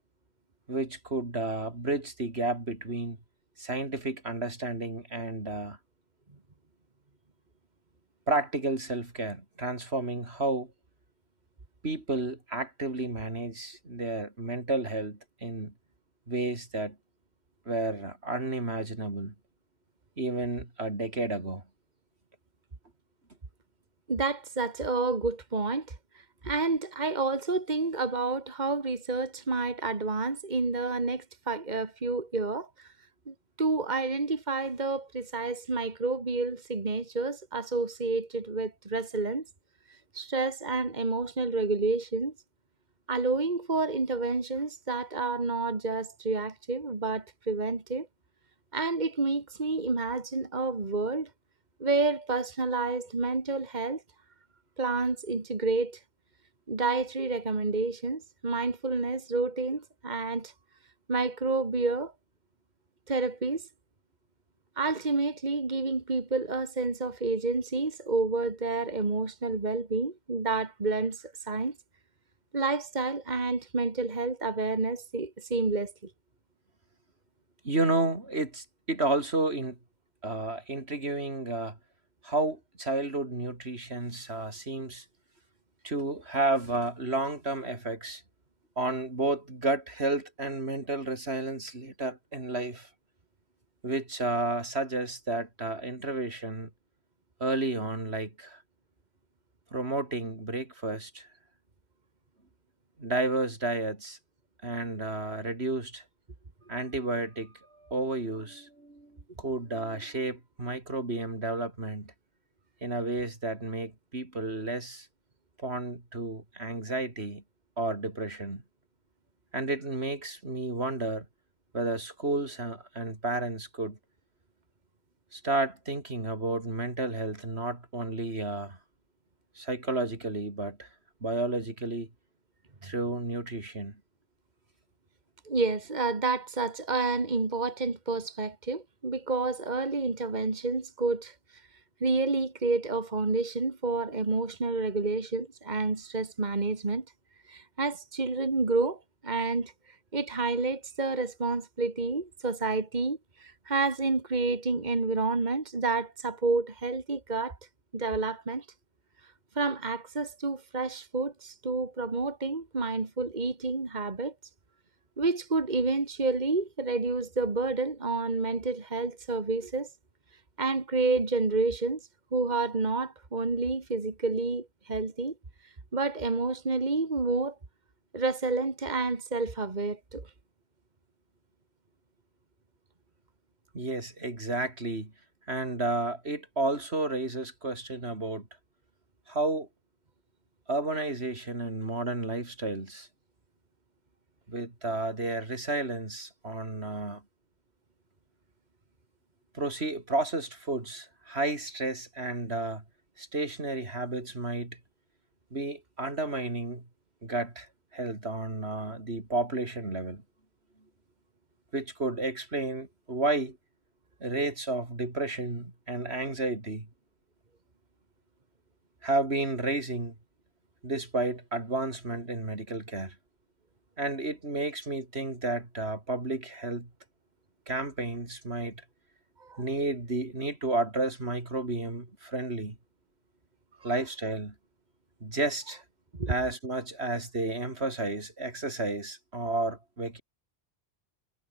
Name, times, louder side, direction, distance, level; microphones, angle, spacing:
voice 1, 0.7-3.2 3.6-5.8 8.3-10.7 11.8-15.7 16.3-17.0 17.7-19.3 20.2-21.6 77.6-79.8 80.2-81.8 82.2-85.0 85.8-88.2 88.8-92.9 93.8-96.7 97.4-98.6 99.7-101.3 103.0-104.2 104.6-106.0 106.7-109.1 109.4-112.1 112.8-115.1 115.6-117.4 117.8-118.6 119.5-121.3 121.7-124.0 125.3-128.8 129.6-130.9 131.2-132.1 132.8-134.0 183.7-185.1 185.5-188.5 189.3-189.7 190.7-193.1 194.5-197.2 199.5-202.8 203.2-204.8 205.5-206.9 207.2-210.2 211.7-213.6 214.2-216.9 219.0-220.1 220.8-223.2 224.0-226.9 227.7-228.8 229.6-232.8 233.8-234.5 235.2-235.8 236.3-240.2, right 2 dB, 85° right, 4.3 m, -31 dB
voice 2, 24.1-25.9 26.1-32.9 33.3-39.5 40.1-42.3 43.1-48.1 48.7-51.3 51.8-54.0 54.8-56.0 56.7-60.5 61.1-62.1 63.1-63.6 64.8-71.8 72.5-76.1 135.4-141.3 142.0-147.0 147.5-157.6 157.9-158.7 159.6-164.3 165.2-169.9 170.6-172.0 172.3-175.3 175.9-177.6 178.1-180.3 229.4-229.6 233.8-233.9 236.1-236.3, right 3 dB, 45° right, 2.1 m, -29 dB
omnidirectional pair, 1.1 m